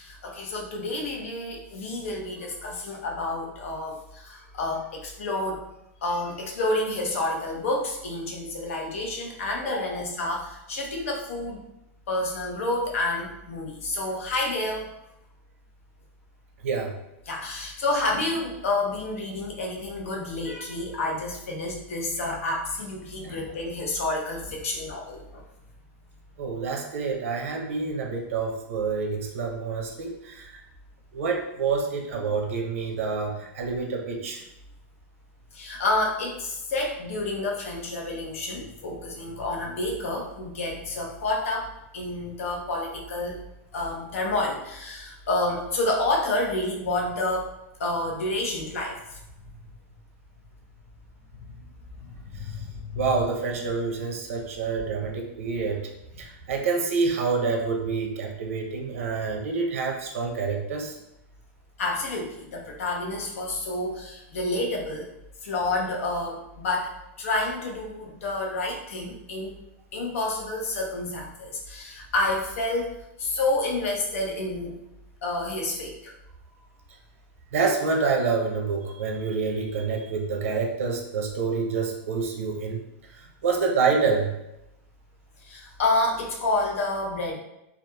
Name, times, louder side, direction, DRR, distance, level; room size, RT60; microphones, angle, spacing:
voice 1, 0.0-5.6 6.0-11.6 12.1-14.9 17.3-25.4 35.5-43.4 43.7-47.5 47.8-49.2 52.0-53.1 61.8-65.1 65.4-69.5 69.9-74.7 75.2-76.1 85.4-87.3, left 2 dB, 90° left, 0 dB, 0.7 m, -29 dB
voice 2, 26.4-30.6 31.1-34.4 53.0-55.8 56.2-61.0 77.5-82.8 83.4-84.3, right 4 dB, 85° right, 1 dB, 0.5 m, -27 dB
2.8 x 2.3 x 2.2 m, 0.87 s
supercardioid pair, 160°, 7 cm